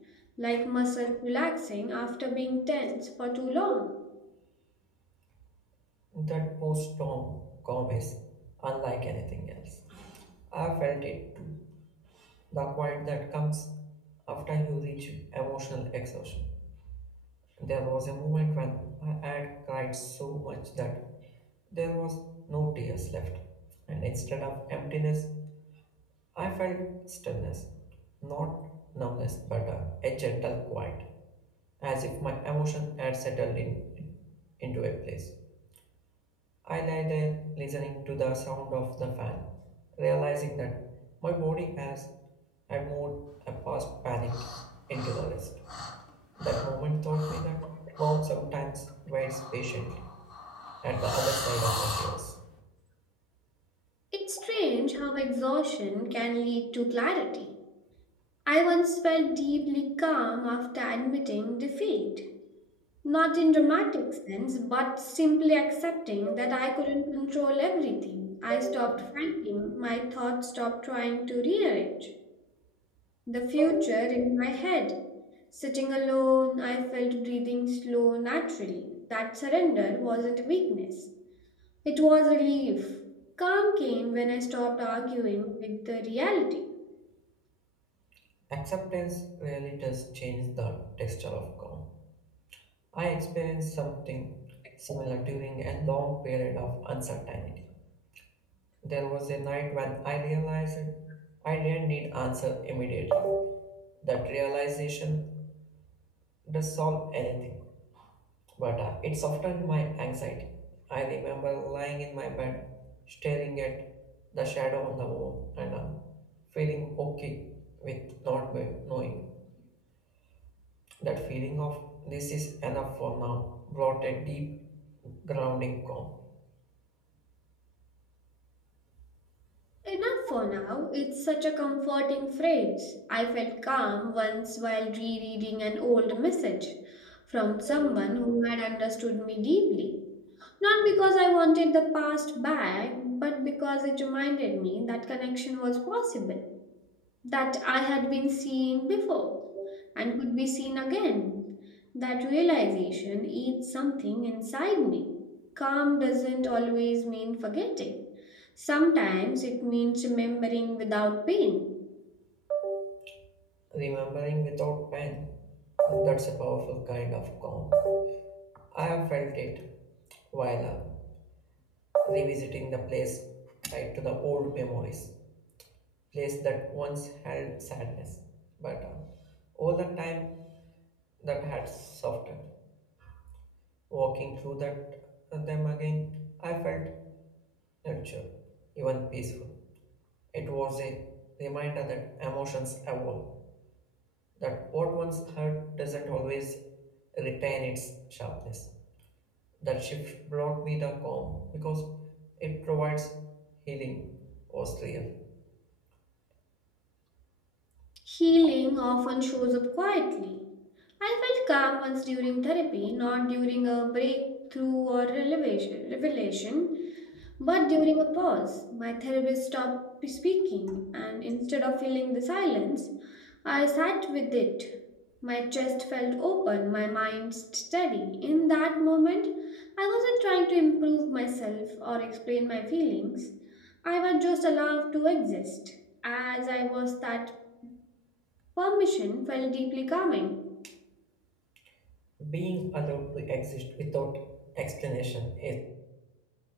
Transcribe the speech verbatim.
like muscle relaxing after being tense for too long. That post-storm calm is unlike anything else. I felt it too. The quiet that comes after you reach emotional exhaustion. There was a moment when I had cried so much that there was no tears left, and instead of emptiness, I felt stillness, not numbness, but a, a gentle quiet, as if my emotion had settled in, into a place. I lay there listening to the sound of the fan, realizing that my body has had moved a past panic into the rest. That moment taught me that God sometimes waits patiently at the other side of the chaos. It's strange how exhaustion can lead to clarity. I once felt deeply calm after admitting defeat. Not in dramatic sense, but simply accepting that I couldn't control everything. I stopped fighting, my thoughts stopped trying to rearrange. The future in my head. Sitting alone, I felt breathing slow naturally. That surrender wasn't weakness, it was relief. Calm came when I stopped arguing with the reality. Acceptance really does change the texture of calm. I experienced something similar during a long period of uncertainty. There was a night when I realized I didn't need answer immediately. That realization does solve anything, but uh, it softened my anxiety. I remember lying in my bed, staring at the shadow on the wall, and uh, feeling okay with not be- knowing. That feeling of this is enough for now brought a deep, grounding calm. Enough for now. It's such a comforting phrase. I felt calm once while rereading an old message from someone who had understood me deeply. Not because I wanted the past back, but because it reminded me that connection was possible, that I had been seen before and could be seen again. That realization eats something inside me. Calm doesn't always mean forgetting. Sometimes it means remembering without pain. Remembering without pain, that's a powerful kind of calm. I have felt it while uh, revisiting the place tied to the old memories, place that once held sadness, but uh, all the time that had softened. Walking through that uh, them again, I felt nurtured, even peaceful. It was a reminder that emotions evolve, that what once hurt doesn't always retain its sharpness. That shift brought me the calm because it provides healing was real. Healing often shows up quietly. I felt calm once during therapy, not during a breakthrough or revelation, revelation, but during a pause. My therapist stopped speaking, and instead of feeling the silence, I sat with it. My chest felt open, my mind steady. In that moment, I wasn't trying to improve myself or explain my feelings. I was just allowed to exist. As I was, that permission felt deeply calming. Being allowed to exist without explanation is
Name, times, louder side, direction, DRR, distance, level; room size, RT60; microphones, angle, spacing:
voice 1, 0.4-3.8 54.3-57.5 58.5-62.1 63.0-72.1 73.3-75.0 75.5-80.9 81.8-82.9 83.4-86.6 129.8-140.0 140.4-146.4 147.2-149.3 150.0-151.4 151.9-155.1 155.6-157.9 158.3-161.7 208.1-210.3 211.0-214.2 214.5-216.8 217.4-219.7 220.0-224.7 225.2-233.3 233.8-235.7 236.0-237.2 238.6-240.4, left 1 dB, 10° left, 0 dB, 1.2 m, -28 dB
voice 2, 6.1-7.4 7.6-8.1 8.6-11.6 12.1-13.7 14.3-16.5 17.6-21.0 21.7-22.2 22.5-23.3 23.9-25.3 26.3-27.6 28.2-28.6 28.9-31.0 31.8-34.1 34.6-35.3 36.6-39.4 40.0-40.8 41.2-42.1 42.7-44.4 44.9-45.5 46.4-47.7 48.0-50.1 50.8-52.3 66.2-66.5 68.5-68.7 73.6-73.8 84.9-85.0 88.5-91.8 92.9-94.3 94.8-97.5 98.8-101.0 101.4-103.5 104.0-105.3 106.5-107.5 107.9-108.1 108.6-110.4 110.9-112.6 113.1-113.8 114.3-116.0 116.5-117.4 117.8-119.2 121.0-124.5 125.0-126.1 137.7-138.0 145.7-145.9 149.5-149.7 162.5-163.1 163.7-165.3 165.8-168.2 168.7-169.5 170.3-170.9 171.9-173.2 173.6-175.1 176.1-178.1 178.6-179.0 179.6-180.3 181.2-182.5 183.0-183.1 183.9-184.8 185.3-186.1 186.4-186.9 187.8-188.3 188.8-189.5 190.3-191.0 191.4-193.2 194.4-196.6 197.1-198.7 199.6-201.9 202.4-203.1 203.7-204.0 204.5-205.1 213.6-213.7 240.6-240.7 242.2-244.1 244.5-245.5, right 3 dB, 30° right, 2 dB, 1.8 m, -33 dB
sound 1, 44.2-44.6 44.9-46.1 46.4-46.7 47.1-47.5 48.0-48.2 49.2-52.2, left 3 dB, 35° left, 1.5 m, -38 dB
9.3 x 4.8 x 2.2 m, 0.96 s
hypercardioid pair, 115°, 0 cm